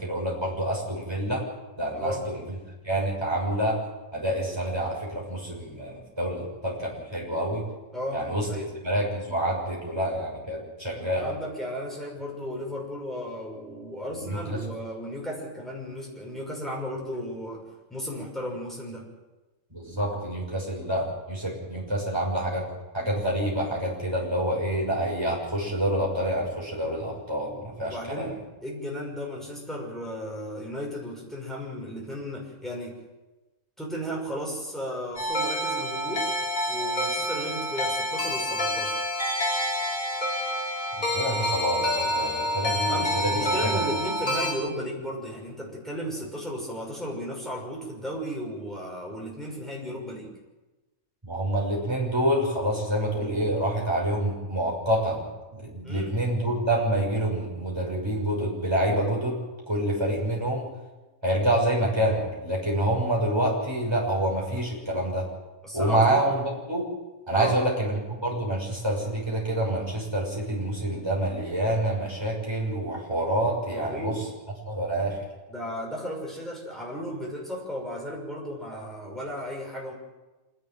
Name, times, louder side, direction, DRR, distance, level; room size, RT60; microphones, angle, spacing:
voice 1, 0.0-1.5 1.8-2.4 2.8-3.8 4.1-7.7 8.1-8.5 8.8-11.3 14.1-14.6 19.7-22.7 22.9-28.4 41.0-43.8 51.2-60.7 61.2-65.3 65.7-66.4 66.7-66.9 67.3-74.2 74.6-75.2, right 1 dB, 20° right, -3 dB, 6.4 m, -27 dB
voice 2, 1.9-2.3 7.9-8.2 8.5-8.7 10.9-19.1 27.8-28.3 28.6-33.0 33.8-39.0 42.6-50.3 55.8-56.2 65.6-66.2 67.3-67.6 73.7-74.3 75.5-79.9, equal, ahead, -2 dB, 6.1 m, -35 dB
sound 1, 35.2-44.5, equal, 30° left, 5.1 m, -28 dB
26.5 x 11.5 x 9.1 m, 1.1 s
omnidirectional pair, 1.4 m